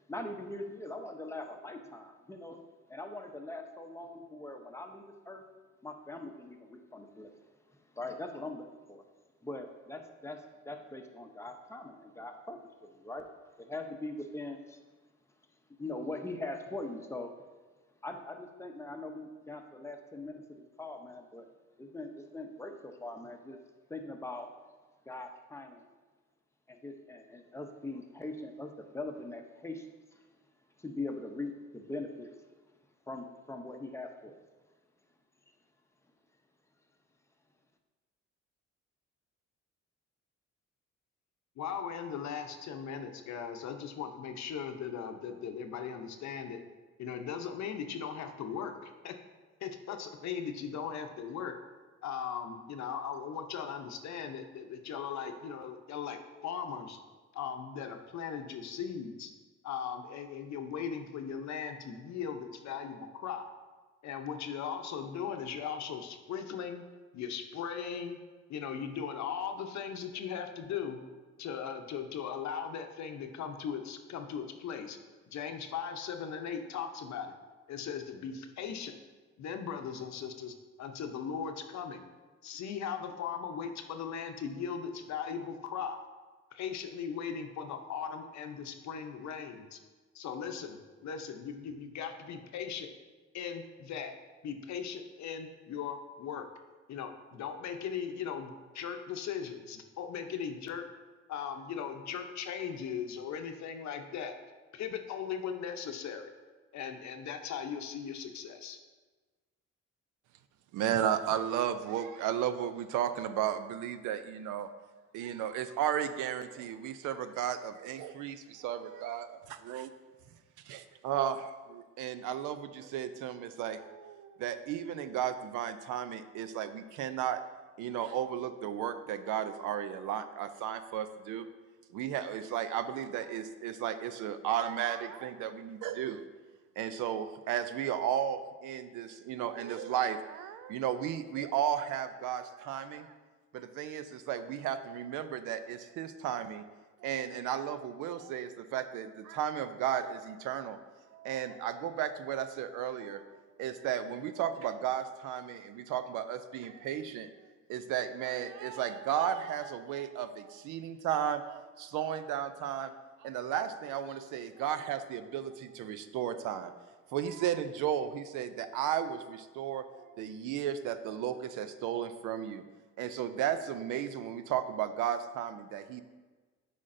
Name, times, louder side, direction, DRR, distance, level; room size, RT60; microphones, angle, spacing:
voice 1, 0.1-2.6 2.9-5.4 5.8-7.3 7.9-9.0 9.4-13.3 13.6-14.8 15.8-17.3 18.0-21.5 21.8-23.6 23.9-24.5 25.1-25.8 26.7-30.2 30.8-32.3 33.1-34.4, left 2 dB, 10° left, 4 dB, 0.6 m, -42 dB
voice 2, 41.6-46.6 47.0-49.1 49.6-51.6 52.0-57.0 57.3-59.3 59.6-63.5 64.0-66.8 67.1-68.2 68.5-71.0 71.4-75.0 75.3-77.3 77.7-79.0 79.4-82.1 82.4-86.0 86.5-89.8 90.1-92.9 93.3-94.2 94.4-96.5 96.9-100.9 101.3-104.3 104.7-106.3 106.7-108.8, left 7 dB, 65° left, 6 dB, 0.7 m, -38 dB
voice 3, 110.7-114.7 115.1-119.9 120.7-127.4 127.8-131.4 131.9-136.2 136.8-143.1 143.5-146.6 147.0-150.8 151.1-153.2 153.6-157.3 157.7-162.9 163.2-166.7 167.1-172.6 173.0-176.0, right 10 dB, 85° right, 11 dB, 0.5 m, -34 dB
8.3 x 5.0 x 2.6 m, 1.3 s
cardioid pair, 90°, 30 cm